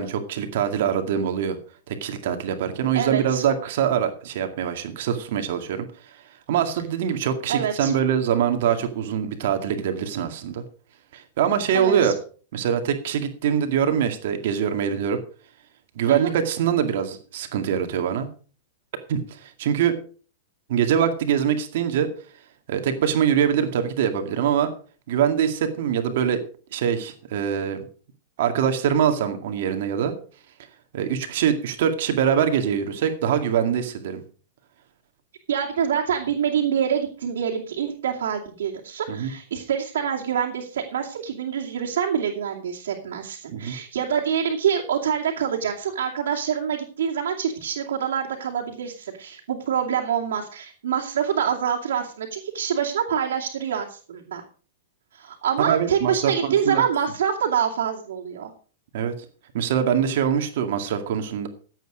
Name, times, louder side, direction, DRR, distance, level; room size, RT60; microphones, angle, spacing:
voice 1, 0.0-1.6 1.9-5.9 6.5-10.6 11.1-12.1 12.5-15.2 16.0-18.3 19.1-20.0 20.7-22.1 22.7-24.7 25.1-26.4 26.7-27.8 28.4-30.1 30.9-34.2 39.1-39.3 43.5-43.7 55.6-56.8 58.9-59.1 59.5-61.5, right 8 dB, 65° right, 6 dB, 2.1 m, -23 dB
voice 2, 2.9-3.4 7.5-7.9 11.7-12.1 16.1-16.3 35.5-54.4 55.1-58.5, right 8 dB, 80° right, -3 dB, 2.6 m, -26 dB
15.0 x 8.3 x 5.0 m, 0.40 s
supercardioid pair, 145°, 0 cm